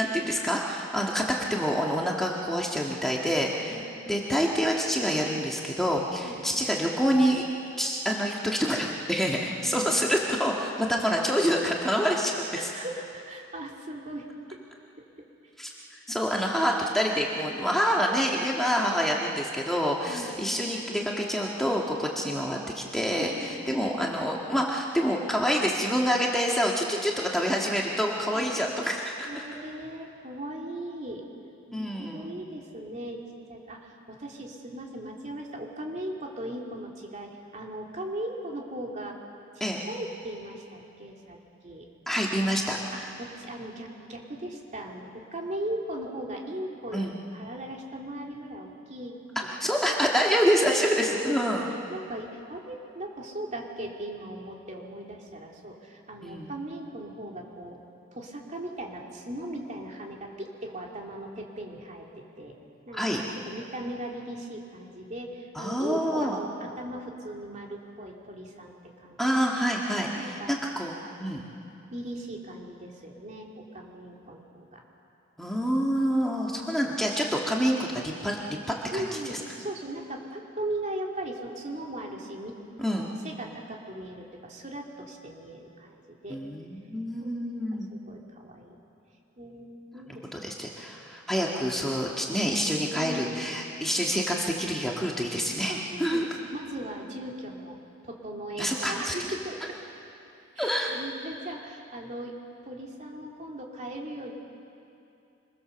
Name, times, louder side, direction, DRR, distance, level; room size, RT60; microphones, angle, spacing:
voice 1, 0.0-7.4 7.8-12.7 15.6-23.3 23.7-29.3 31.7-32.3 39.6-39.8 42.1-43.1 46.9-47.1 49.4-51.6 56.2-56.5 62.9-63.2 65.6-66.4 69.2-70.9 71.2-71.4 75.4-78.4 78.7-79.0 82.8-83.1 86.3-87.9 90.1-96.3 98.6-99.1 100.6-100.9, equal, ahead, -2 dB, 1.7 m, -27 dB
voice 2, 3.4-4.0 6.2-6.4 9.5-10.1 12.6-14.6 15.0-15.1 20.1-20.5 23.2-23.6 28.3-28.5 29.2-31.2 31.7-33.2 33.5-39.2 39.5-41.4 41.6-41.9 42.9-49.2 51.1-51.4 51.9-57.8 58.1-62.1 62.4-62.5 62.9-69.4 70.1-70.5 71.9-74.8 76.6-76.9 78.9-86.4 87.2-87.3 87.9-88.8 89.4-90.5 92.9-93.6 94.9-95.3 95.7-97.8 98.0-99.8 100.5-102.3 102.6-104.3, right 1 dB, 40° right, 0 dB, 3.0 m, -38 dB
26.0 x 22.0 x 7.0 m, 2.7 s
head